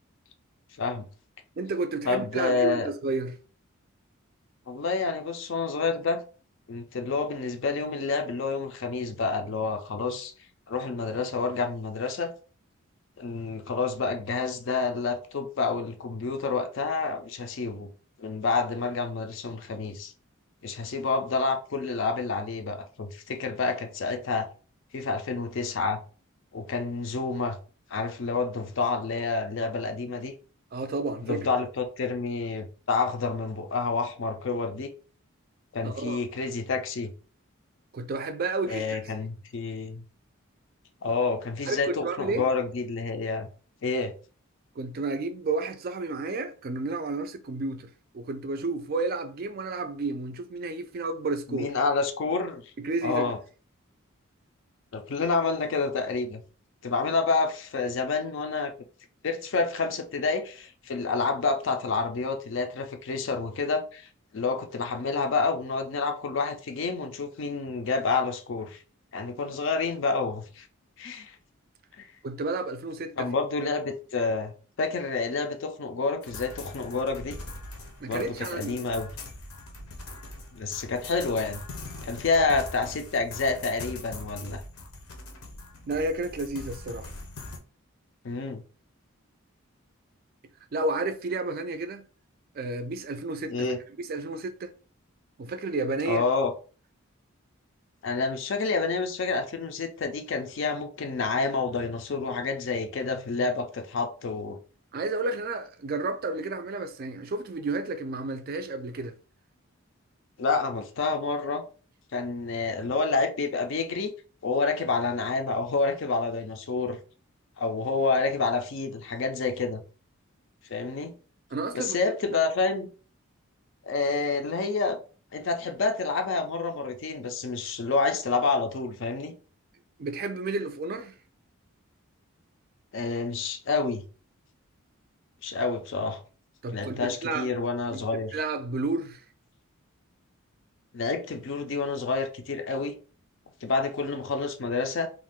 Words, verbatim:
فاهم. انت كنت بتحب طب تلعب ايه وانت آه، صغير؟ والله يعني بص، وانا صغير ده كنت اللي هو بالنسبة لي يوم اللعب اللي هو يوم الخميس بقى، اللي هو خلاص اروح المدرسة وارجع من المدرسة. ال- خلاص بقى الجهاز ده، اللابتوب او الكمبيوتر وقتها مش هسيبه من بعد ما ارجع من المدرسة يوم الخميس. مش هسيبه، افضل العب كل الالعاب اللي عليه بقى. كنت تفتكر بقى كانت ساعتها فيفا ألفين وتسعة، وكان زوما، عارف اللي هو الضفدعة اللي هي اللعبة القديمة دي. اه طبعا الضفدعة فاكر. اللي بتقعد ترمي بتاع اخضر من بقها واحمر كور دي. كان في اه كريزي تاكسي. كنت بحبها قوي كريس آه تاكسي. كان في اه كان في عارف ازاي كنت بعمل تخنق ايه؟ جارك دي اللي هي ايه. كنت بجيب واحد صاحبي معايا، كنا بنلعب على نفس الكمبيوتر، وكنت بشوف هو يلعب جيم وانا العب جيم، ونشوف مين هيجيب فينا اكبر مين سكور اعلى سكور. في كريزي اه تاكسي. كلنا عملنا كده تقريبا. كنت بعملها بقى في زمان وانا كنت كبرت شويه في خمسه ابتدائي، في الالعاب بقى بتاعه العربيات اللي هي ترافيك ريسر وكده. اللي هو كنت بحملها بقى ونقعد نلعب كل واحد في جيم ونشوف مين جاب اعلى سكور. يعني كنا صغيرين بقى و... كنت بلعب ألفين وستة كان فيه. برضو لعبة آه، فاكر لعبة تخنق جارك، ازاي تخنق جارك دي. ما برضو كانتش كانت عندي. قديمة أوي، بس كانت حلوة يعني. كان فيها بتاع ست أجزاء تقريبا ولا. لا هي كانت لذيذة الصراحة. مم. لا وعارف في لعبة ثانية كده، آه بيس ألفين وستة، إيه. فاكر بيس ألفين وستة؟ وفاكر اليابانية. آه أنا مش فاكر اليابانية، بس فاكر ألفين وستة دي كان فيها ممكن نعامة وديناصور وحاجات زي كده في اللعبة بتتحط و... عايز اقول لك ان انا جربت قبل كده اعملها، بس يعني شفت فيديوهات لكن ما عملتهاش قبل كده. لا عملتها مرة. كان آه، اللي هو اللعيب بيبقى بيجري وهو راكب على نعامة، أو هو راكب على ديناصور، أو هو راكب على فيل، حاجات زي كده. فاهمني. انا اصلا بس هي كنت بتبقى فاهم، آه اللي هي انت هتحبها تلعبها مرة مرتين، بس مش اللي هو عايز تلعبها على طول. فاهمني. بتحب ميدل اوف اونر؟ آه مش قوي. مش قوي بصراحة. طب كنت لعبتهاش كتير بتلعب وانا كنت صغير. بتلعب بلور؟ لعبت بلور دي وانا صغير كتير قوي. كنت بعد كل ما اخلص مدرسة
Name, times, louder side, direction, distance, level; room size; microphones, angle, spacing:
voice 1, 0.8-1.1 2.0-2.9 4.7-6.2 6.7-10.3 10.7-12.3 13.2-17.9 18.2-20.1 20.6-24.5 24.9-26.0 26.5-27.6 27.9-30.3 31.2-34.9 35.7-37.1 38.7-40.0 41.0-43.5 43.8-44.1 51.5-52.6 53.0-53.4 54.9-56.4 56.8-58.7 59.2-68.8 69.1-70.7 71.0-71.4 72.0-72.1 73.2-74.5 74.8-77.4 78.1-79.1 80.5-81.6 82.0-84.6 88.2-88.6 93.5-93.8 96.1-96.5 98.0-104.6 110.4-111.6 112.1-114.1 114.4-117.0 117.6-119.8 120.7-121.1 121.7-122.9 123.8-125.0 125.3-129.3 132.9-134.0 135.4-136.2 136.7-138.4 140.9-142.9 143.6-145.1, left 4 dB, 55° left, 0.4 m, -28 dB
voice 2, 1.6-3.4 30.7-31.5 35.8-36.2 37.9-39.1 41.7-42.4 44.8-51.7 52.8-53.3 72.2-73.3 78.0-78.8 82.4-82.5 85.9-87.1 90.7-92.1 92.6-93.7 94.0-94.7 95.4-96.2 104.9-109.1 121.5-122.0 122.3-122.4 130.0-131.1 136.6-137.5 137.9-139.2, right 3 dB, 40° right, 0.3 m, -31 dB
sound 1, 76.2-87.6, left 2 dB, 85° left, 0.7 m, -42 dB
2.5 x 2.3 x 3.5 m
head